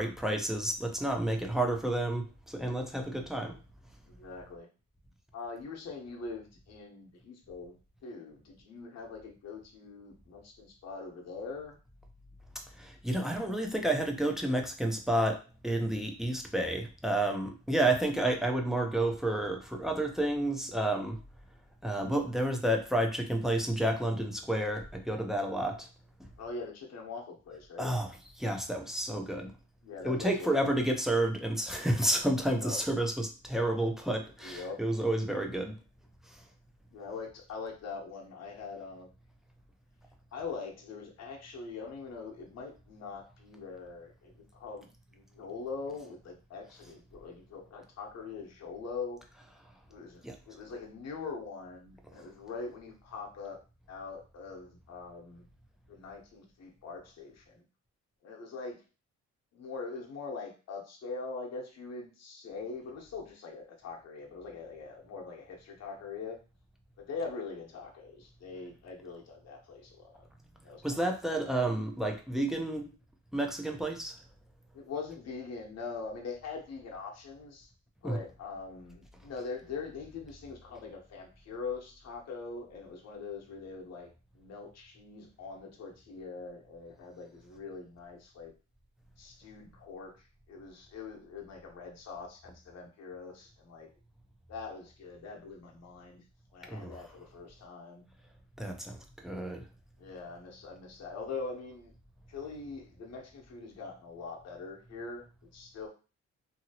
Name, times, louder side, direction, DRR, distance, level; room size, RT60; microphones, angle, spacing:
voice 1, 0.0-3.6 12.8-21.2 21.8-25.9 26.2-26.3 27.8-28.1 28.4-29.5 30.0-35.7 50.2-50.4 70.8-72.9 73.3-74.1 78.0-78.2 96.6-96.9 98.6-99.7, right 1 dB, ahead, 3 dB, 0.6 m, -30 dB
voice 2, 4.1-4.7 5.3-7.8 8.0-11.8 26.4-27.9 29.8-30.8 32.6-32.8 34.4-34.8 36.9-39.1 40.3-49.2 49.9-53.6 53.9-55.5 55.9-57.6 58.2-58.8 59.5-66.4 67.0-70.3 70.6-71.4 74.7-77.7 78.0-88.5 89.2-93.9 94.5-96.2 96.5-98.0 100.0-101.9 102.3-105.2 105.5-105.9, left 4 dB, 60° left, 1 dB, 1.0 m, -43 dB
2.8 x 2.8 x 2.8 m, 0.34 s
cardioid pair, 90°, 30 cm